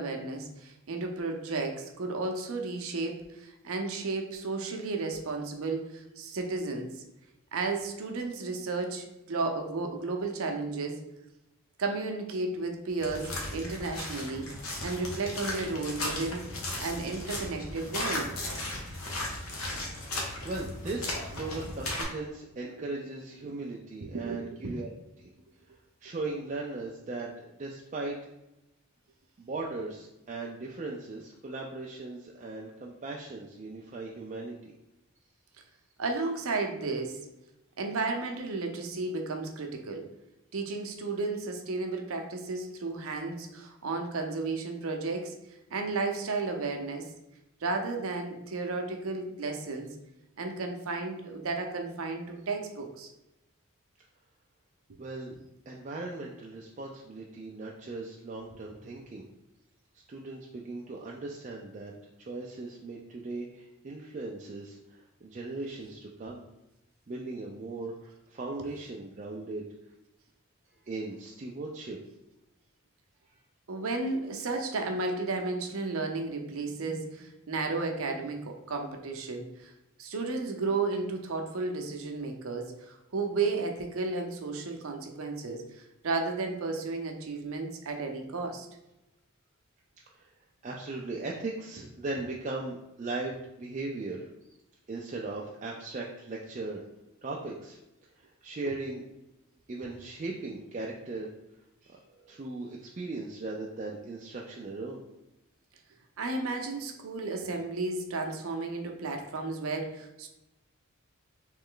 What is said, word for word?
awareness into projects could also reshape and shape socially responsible citizens. As students research glo- go- global challenges, communicate with peers internationally, and reflect on their role within an interconnected world. Well, this global competence encourages humility and curiosity, showing learners that despite borders and differences, collaborations and compassions unify humanity. Alongside this, environmental literacy becomes critical, teaching students sustainable practices through hands on conservation projects and lifestyle awareness rather than theoretical lessons and confined that are confined to textbooks. Well, environmental responsibility nurtures long term thinking. Students begin to understand that choices made today influences generations to come, building a more foundation grounded in stewardship. When such di- multidimensional learning replaces narrow academic co- competition, students grow into thoughtful decision makers who weigh ethical and social consequences rather than pursuing achievements at any cost. Absolutely. Ethics then become lived behavior instead of abstract lecture topics, sharing, even shaping character uh, through experience rather than instruction alone. I imagine school assemblies transforming into platforms where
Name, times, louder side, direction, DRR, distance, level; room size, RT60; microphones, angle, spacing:
voice 1, 0.0-7.0 7.5-11.0 11.8-14.5 14.8-16.4 16.8-18.3 24.1-24.7 36.0-37.2 37.8-40.0 40.5-45.3 45.7-47.1 47.6-49.9 50.4-53.1 73.7-79.7 80.0-88.7 106.2-110.3, right 3 dB, 75° right, 3 dB, 0.6 m, -33 dB
sound 1, 13.0-22.0, left 2 dB, 75° left, 0.9 m, -36 dB
voice 2, 20.4-24.9 25.2-25.3 26.0-28.2 29.4-34.7 55.0-55.3 55.7-59.2 59.9-61.9 62.3-66.4 67.1-69.7 70.8-72.0 90.1-90.3 90.6-94.6 94.9-96.8 97.2-97.8 98.2-99.0 99.7-101.3 101.8-102.0 102.3-105.0, right 2 dB, 35° right, -2 dB, 0.3 m, -38 dB
3.3 x 3.1 x 3.7 m, 0.93 s
head